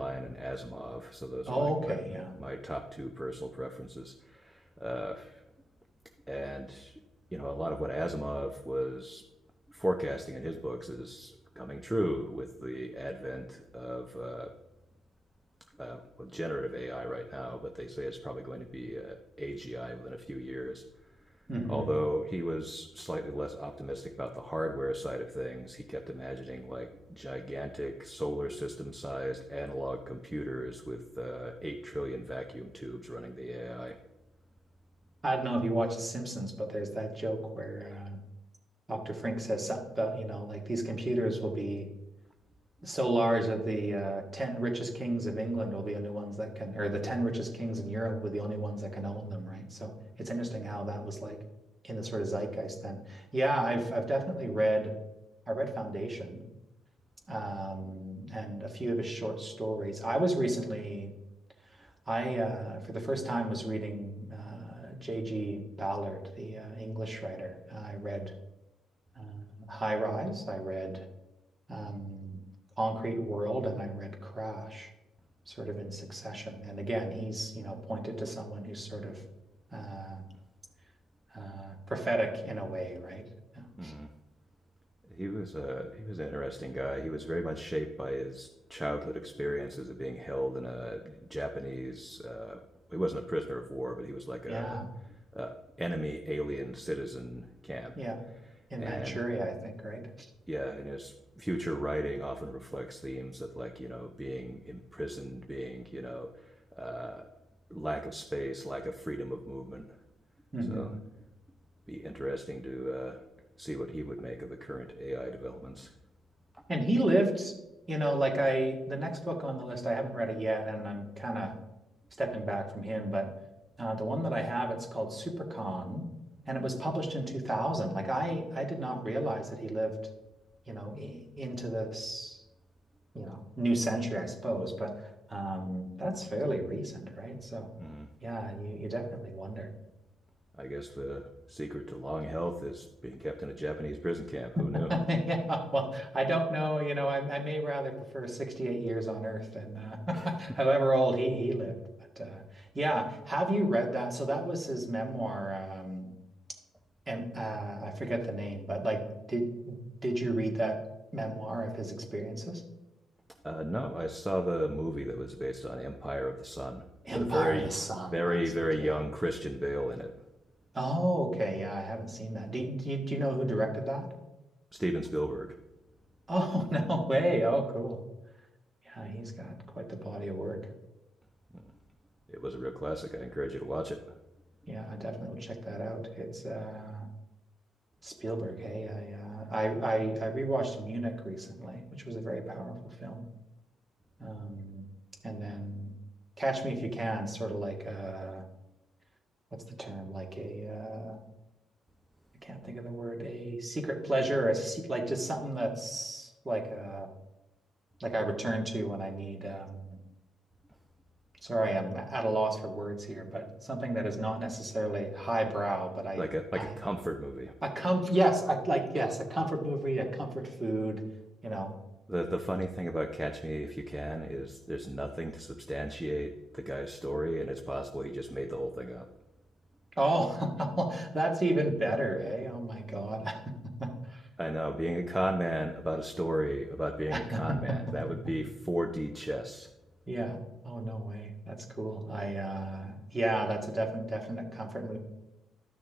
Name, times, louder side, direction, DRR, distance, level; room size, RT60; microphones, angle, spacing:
voice 1, 0.0-5.4 6.3-7.0 7.3-9.2 9.7-14.5 15.8-20.8 21.2-21.3 21.7-34.0 83.8-84.1 85.0-92.6 92.9-94.8 95.3-97.9 98.4-98.5 98.8-99.2 100.5-107.3 107.7-110.0 110.7-110.9 111.9-113.2 113.6-115.9 116.5-116.6 137.8-138.1 140.5-144.9 150.1-150.3 163.4-167.7 168.1-170.1 174.7-175.6 181.5-181.7 182.3-184.0 216.2-217.5 222.1-229.1 234.4-239.7, equal, 10° right, 4 dB, 0.7 m, -36 dB
voice 2, 1.5-2.3 21.5-21.9 35.2-38.2 38.9-41.9 42.8-49.9 50.2-51.4 51.8-54.9 55.5-56.4 57.3-61.1 61.8-68.3 69.2-71.1 71.7-72.4 72.8-74.9 75.5-79.2 79.7-80.2 81.3-83.2 83.5-83.9 94.5-94.9 98.0-98.2 98.7-100.3 110.5-110.9 116.7-117.5 117.9-121.5 122.2-123.3 123.8-126.1 126.5-130.0 130.7-132.4 133.1-137.7 138.2-139.7 144.6-144.7 144.9-151.8 152.2-156.1 157.1-159.8 160.0-160.8 161.1-162.6 167.0-168.3 168.8-168.9 170.7-174.1 176.3-178.0 178.8-180.6 184.7-187.1 188.0-193.2 194.2-194.8 195.2-195.9 196.4-198.4 199.8-201.2 202.4-207.1 208.0-209.9 211.4-216.2 216.6-216.7 217.6-221.0 221.4-221.7 230.0-233.4 233.8-234.2 237.1-237.6 240.1-240.4 240.6-245.0, right 1 dB, 25° right, 2 dB, 2.0 m, -33 dB
12.5 x 6.3 x 3.7 m, 0.94 s
cardioid pair, 90°, 0 cm